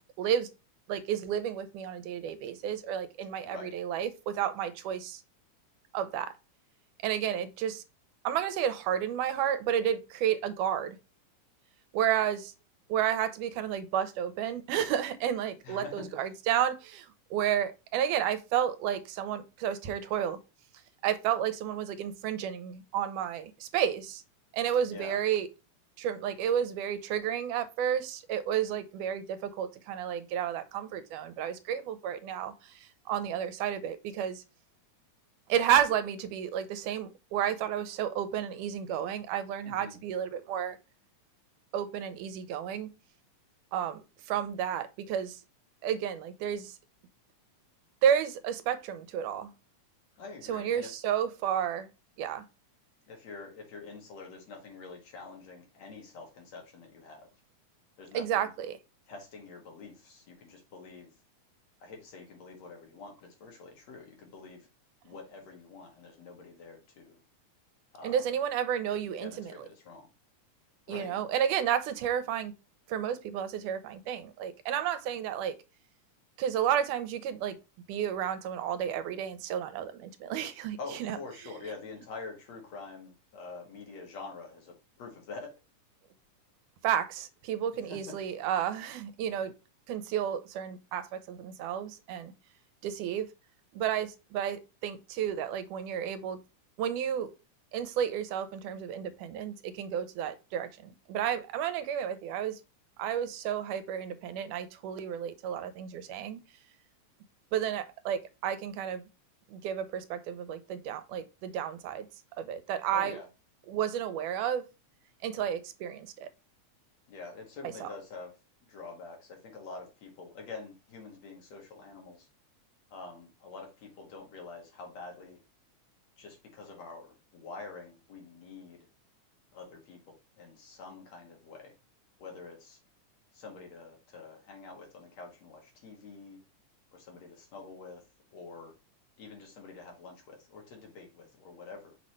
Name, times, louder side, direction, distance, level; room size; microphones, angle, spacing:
voice 1, 0.2-0.5 0.9-5.2 5.9-6.3 7.0-7.8 8.2-11.0 11.9-12.5 12.9-20.4 21.0-24.2 24.5-25.5 26.0-34.4 35.5-40.8 41.7-42.9 43.7-45.4 45.8-46.8 48.0-49.5 50.5-51.9 52.2-52.4 58.1-58.8 68.0-69.5 70.9-72.5 72.9-75.6 76.4-77.6 77.9-81.2 86.8-89.5 89.9-92.3 92.8-93.3 93.7-96.4 96.8-97.3 97.7-102.6 103.0-106.4 107.5-109.0 109.5-112.1 112.4-113.2 113.7-114.6 115.2-116.3 117.8-117.9, right 9 dB, 85° right, 2.3 m, -31 dB
voice 2, 15.6-16.1 24.9-25.2 39.6-39.9 50.2-50.9 53.1-57.3 58.0-58.5 59.1-61.1 61.8-64.7 65.0-67.2 67.9-68.2 69.2-70.1 70.9-71.1 80.8-85.5 87.9-88.0 112.9-113.3 117.1-118.3 118.6-122.3 122.9-125.4 126.2-128.9 129.5-131.7 132.2-132.8 133.3-136.4 136.9-138.0 138.3-138.7 139.2-142.0, left 4 dB, 60° left, 3.0 m, -46 dB
6.3 x 5.3 x 3.2 m
omnidirectional pair, 3.6 m